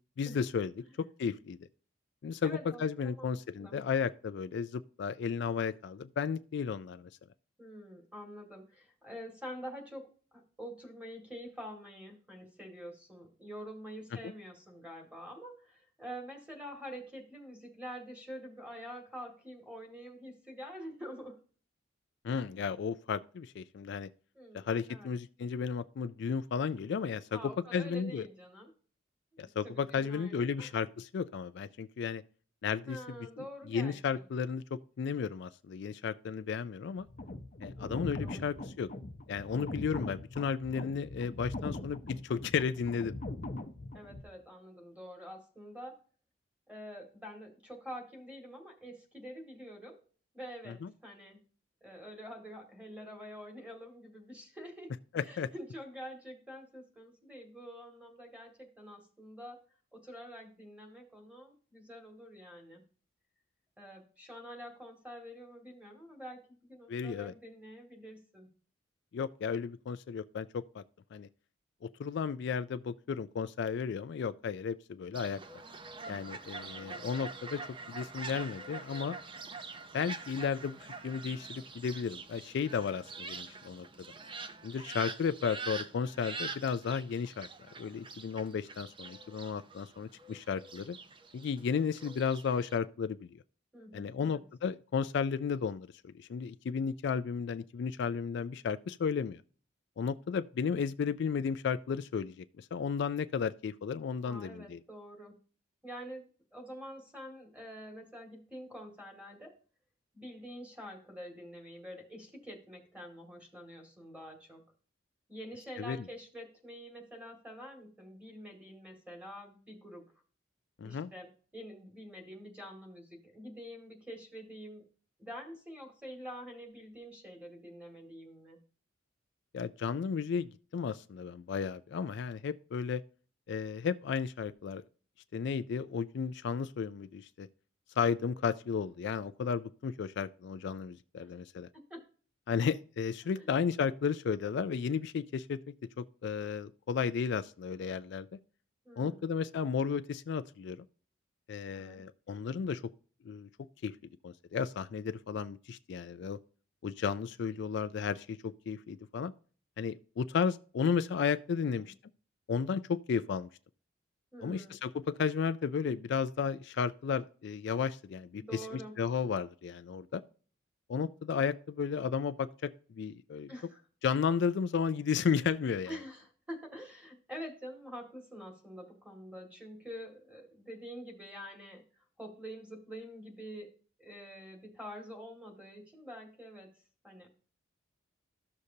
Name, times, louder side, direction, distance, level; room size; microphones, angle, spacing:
voice 1, 0.2-0.8 1.2-1.6 2.2-7.1 22.2-24.1 24.5-28.2 29.4-32.2 32.6-33.0 33.4-34.6 35.0-37.1 37.6-38.9 39.3-43.1 50.7-50.9 55.1-55.5 66.9-67.3 69.1-70.8 71.1-71.3 71.8-75.4 76.1-77.6 77.9-79.2 79.9-83.9 84.6-87.5 87.8-91.0 91.3-93.3 93.9-99.4 100.0-104.8 115.8-116.0 120.8-121.1 129.5-133.0 133.5-134.8 135.3-137.5 138.0-141.7 142.5-145.6 146.0-148.3 149.0-150.8 151.5-152.9 153.2-153.5 153.8-154.0 154.2-156.4 156.8-159.3 159.8-161.9 162.5-163.5 164.4-170.2 170.9-173.5 174.0-175.9, left 6 dB, 60° left, 0.3 m, -33 dB
voice 2, 2.4-3.8 7.6-21.4 24.3-24.6 24.9-25.1 27.3-28.7 29.6-30.7 32.9-34.3 37.8-38.6 43.9-46.0 46.7-50.0 50.3-51.4 51.8-54.9 55.2-59.6 59.9-62.8 63.8-68.5 76.0-77.1 93.7-94.4 104.2-105.4 105.8-106.3 106.5-109.5 110.1-114.6 115.3-120.0 120.8-124.8 125.2-128.6 141.9-142.0 143.4-143.5 148.8-149.2 151.7-152.0 161.7-161.9 164.3-164.7 168.4-168.9 173.5-173.8 175.9-183.7 184.0-186.7 187.0-187.3, equal, 5° right, 2.1 m, -47 dB
sound 1, 37.0-44.2, left 2 dB, 40° left, 0.7 m, -41 dB
Fowl, 75.1-92.8, right 4 dB, 25° right, 0.6 m, -45 dB
13.5 x 6.5 x 2.8 m
head